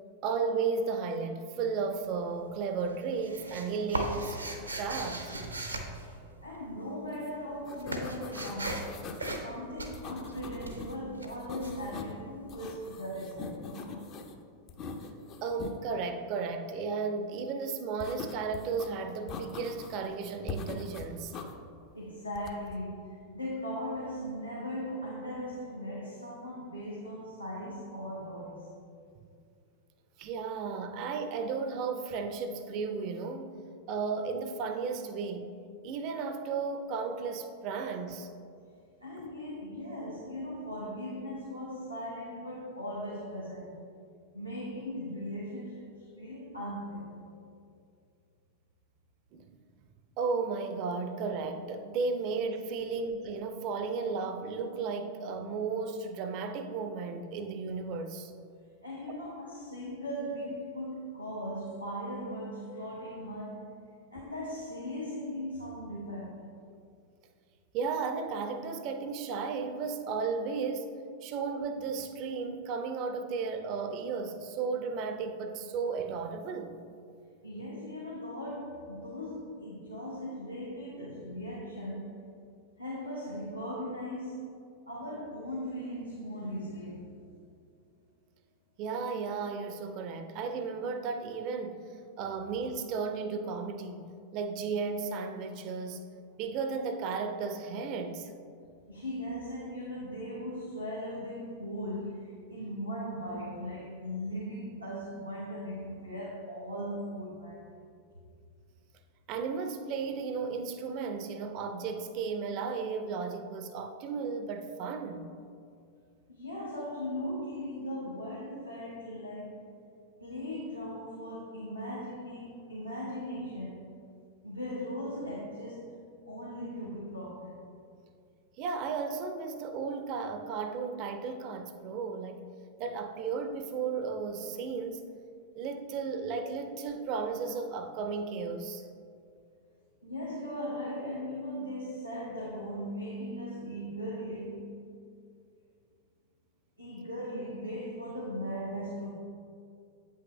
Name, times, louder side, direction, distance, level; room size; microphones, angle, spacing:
voice 1, 0.2-4.4 4.8-5.4 15.4-21.3 30.2-33.6 33.9-35.5 35.8-38.3 49.3-49.5 50.2-58.3 67.7-76.8 88.8-96.1 96.4-98.3 109.3-115.3 128.6-132.4 132.8-135.1 135.6-138.9, right 5 dB, 40° right, 0.5 m, -34 dB
sound 1, 2.0-2.5 2.8-6.9 7.1-12.7, right 2 dB, 80° right, 0.7 m, -38 dB
voice 2, 6.0-8.9 9.3-14.0 21.9-28.7 39.0-43.8 44.3-47.4 58.8-63.7 64.1-66.5 77.4-82.2 82.8-84.5 84.9-87.2 98.9-107.7 116.3-119.7 120.2-123.8 124.4-126.0 126.3-127.6 140.0-144.8 146.8-149.1, equal, 90° left, 1.0 m, -38 dB
sound 2, 7.1-7.3 7.5-9.4 9.9-10.9 11.3-12.2 12.5-14.3 14.7-15.8 18.0-18.9 19.3-20.1 20.5-21.5 22.3-22.8, left 4 dB, 35° left, 0.5 m, -42 dB
8.0 x 5.5 x 3.2 m
figure-of-eight pair, 90°, 0 cm